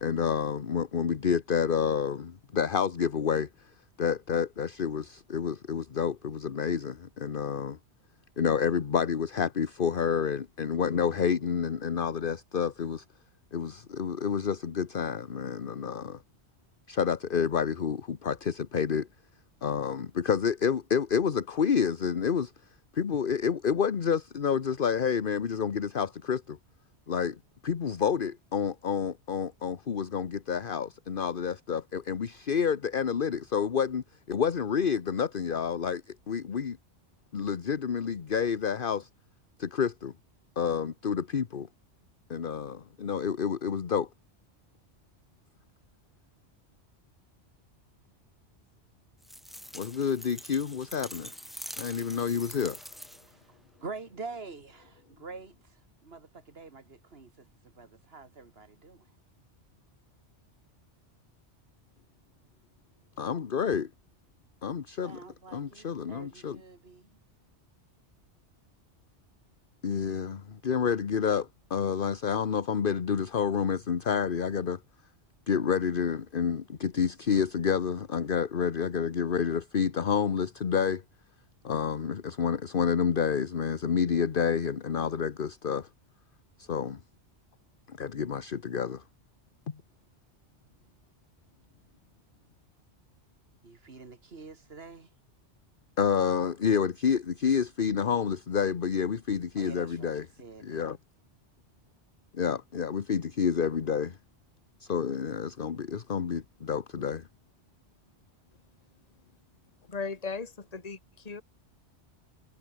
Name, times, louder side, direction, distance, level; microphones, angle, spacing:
voice 1, 0.0-3.5 4.0-7.8 8.4-13.0 13.5-16.2 16.9-19.1 19.6-22.5 22.9-26.6 27.1-36.8 37.3-39.1 39.6-40.1 40.6-41.7 42.3-44.1 49.7-51.3 51.8-52.8 63.2-63.9 64.6-65.2 65.5-66.6 69.8-74.8 75.5-81.0 81.6-85.9 86.6-87.0 87.9-89.0 89.7-89.8 96.0-100.3 100.6-101.0 102.3-104.2 104.8-107.3, left 7 dB, 50° left, 1.2 m, -29 dB
sound 1, 49.2-53.4, equal, ahead, 3.6 m, -44 dB
voice 2, 53.3-59.0 65.0-67.2 93.6-95.1 99.6-101.0, right 4 dB, 55° right, 2.4 m, -46 dB
voice 3, 109.9-111.4, left 4 dB, 35° left, 1.8 m, -37 dB
omnidirectional pair, 1.2 m